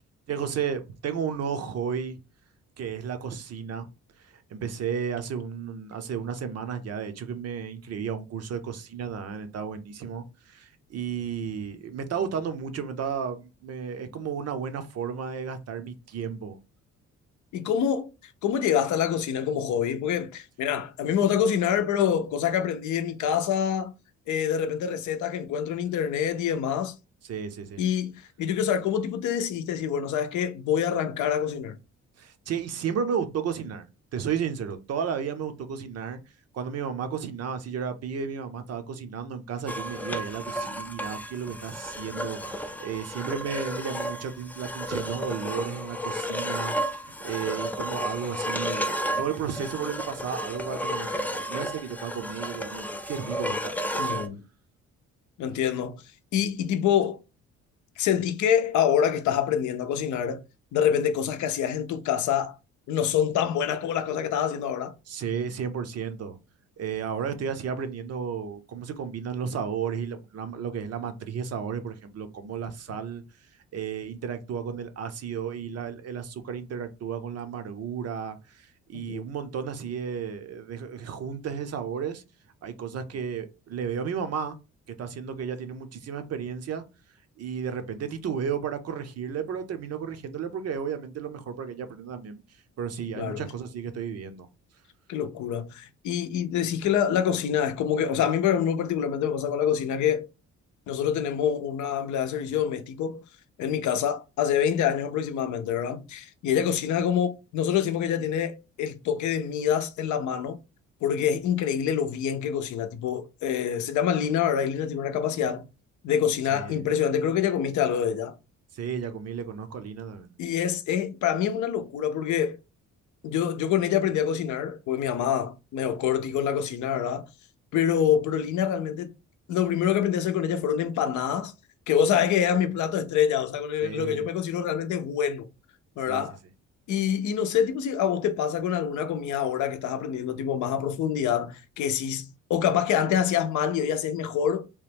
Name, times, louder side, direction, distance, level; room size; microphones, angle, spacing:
voice 1, 0.3-2.2 2.8-3.9 4.2-16.6 27.3-27.8 32.2-36.2 36.5-54.0 65.1-66.4 66.8-82.2 82.6-84.6 84.9-86.8 87.4-92.4 92.8-94.5 116.5-116.8 118.7-120.4 133.8-134.2 136.1-136.2, right 7 dB, 55° right, 0.6 m, -33 dB
voice 2, 17.5-23.9 24.3-26.9 27.8-28.1 28.4-31.8 54.0-54.4 55.4-56.0 56.3-57.2 58.0-60.4 60.7-62.6 62.9-64.9 72.9-73.0 78.9-79.2 93.2-93.4 95.1-100.3 100.9-103.2 103.6-110.6 111.0-115.7 116.0-118.3 120.4-122.6 123.2-127.2 127.7-129.1 129.5-131.5 131.9-135.5 136.0-136.4 136.9-144.6, left 9 dB, 75° left, 0.5 m, -26 dB
sound 1, 39.7-54.3, equal, 5° left, 0.4 m, -32 dB
3.0 x 2.2 x 3.3 m
cardioid pair, 90°, 30 cm